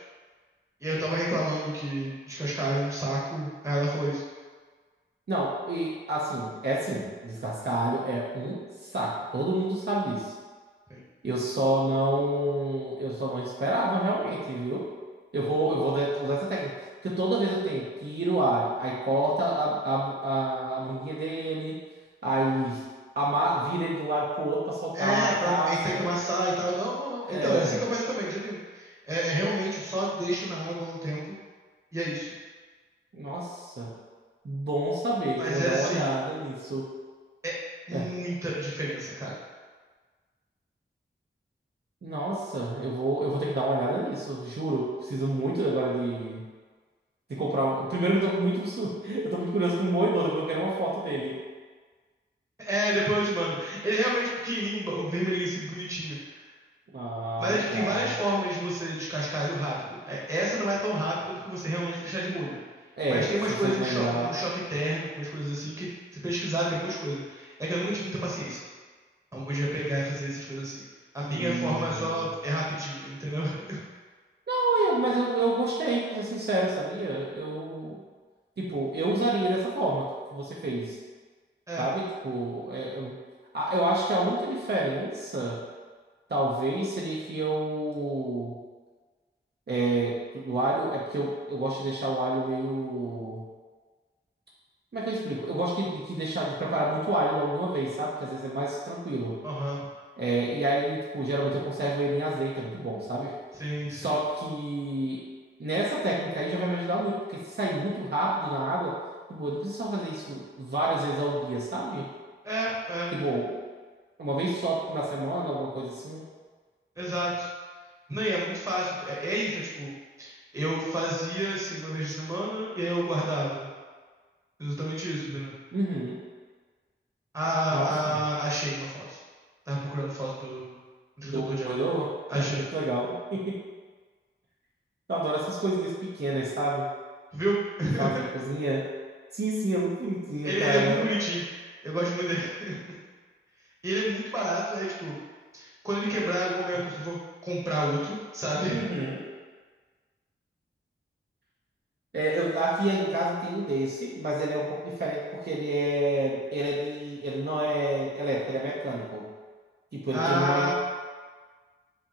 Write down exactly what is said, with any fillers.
E ele tava reclamando que descascaram um saco. Aí ela falou isso. Não, e assim, é assim, descascalho é um saco, todo mundo sabe disso. Sim. Eu só não, eu só não esperava realmente, viu? Eu vou, eu vou usar essa técnica, porque toda vez eu tenho, tiro o alho, aí corta a, a, a bundinha dele, aí ama, vira ele de um lado pro outro pra soltar. É, pra ele tem que amassar e tal. Não, não, então, é assim que eu faço também, tipo, é, realmente só deixo na água um tempo e é isso. Nossa. Bom saber. Mas é assim, nisso. É, é muita diferença, cara. Nossa, eu vou, eu vou ter que dar uma olhada nisso, juro. Preciso muito agora de, de comprar um. Primeiro eu tô muito, eu tô muito curioso com o moedor, eu quero uma foto dele. É, depois eu te mando. Ele é realmente pequenininho, o vermelhinho assim, bonitinho. Ah, mas tem várias formas de você descascar ele rápido. Essa não é tão rápida porque você realmente deixa de molho. É, mas tem umas coisas no choque, no choque térmico, umas coisas assim, que se pesquisar tem algumas coisas. É que eu nunca tive muita paciência. Eu não podia pegar e fazer essas coisas assim. A minha hum. forma só é rapidinho, entendeu? Não, eu, mas eu, eu gostei, pra ser sincero, sabia? Eu, tipo, eu usaria dessa forma que você fez. É. Sabe? Tipo, é, eu, eu acho que a única diferença, talvez, seria que eu... É, do alho é porque eu, eu gosto de deixar o alho meio. Como é que eu explico? Eu gosto de, de deixar de preparar muito alho alguma vez, sabe? Porque às vezes é mais tranquilo. Uhum. É, e aí, tipo, geralmente eu conservo ele em azeite, é muito bom, sabe? Sim. Só que nessa técnica aí já vai me ajudar muito, porque se sair muito rápido na água, tipo, eu não preciso só fazer isso várias vezes ao dia, sabe? É, é. Tipo, uma vez só na semana, alguma coisa assim. Exato. Não, e é muito fácil. É, é isso, tipo, eu fazia assim uma vez por semana e aí eu guardava. Exatamente isso, né? Uhum. Ah, ah, achei uma foto. Tava procurando foto do do de olho. Achei muito legal. Eu adoro essas coisinhas pequenas, sabe? Viu? Nossa, cozinha. Sim, sim, é muito bonitinho. Ele cara. É muito bonitinho. Eu gosto muito dele. Ele é muito barato, né? Tipo, quando ele quebrar, eu vou comprar outro, sabe? Uhum. É, eu, aqui em casa tem um desse, mas ele é um pouco diferente porque ele é. Ele, é, ele não é elétrico, ele é mecânico. Tipo, ele ah. tem uma.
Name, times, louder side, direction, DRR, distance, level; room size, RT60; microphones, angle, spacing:
voice 1, 0.8-4.2 10.9-11.0 24.9-31.2 31.9-32.3 35.4-36.2 37.4-37.5 37.9-39.4 52.6-56.4 57.4-62.6 63.1-68.6 69.3-70.8 71.1-73.8 81.7-81.9 99.4-99.9 103.5-104.2 112.4-113.1 117.0-117.5 118.1-119.9 120.2-123.7 124.6-125.5 127.3-129.2 129.7-130.7 131.2-131.7 132.3-132.7 137.3-138.2 140.4-143.0 143.8-145.2 145.5-148.8 160.1-160.7, right 1 dB, 15° right, -5 dB, 0.9 m, -30 dB
voice 2, 5.3-10.3 11.2-14.9 15.3-16.7 17.0-21.8 22.2-22.8 23.2-26.1 27.3-27.8 33.1-33.9 34.4-36.9 37.9-38.1 42.0-46.4 47.3-51.4 56.9-58.1 63.0-64.4 71.3-72.3 74.5-78.0 78.6-81.0 81.8-83.1 83.5-85.6 86.3-88.6 89.7-93.4 94.9-99.4 100.2-103.3 103.9-105.3 105.6-109.0 109.3-112.1 113.1-113.5 114.2-116.3 125.7-126.2 127.7-128.2 131.3-133.6 135.1-136.9 138.0-138.9 139.3-141.1 148.7-149.2 152.1-159.3 159.9-160.7, right 1 dB, 55° right, -5 dB, 0.6 m, -29 dB
4.9 x 2.6 x 2.8 m, 1.4 s
wide cardioid pair, 50°, 20 cm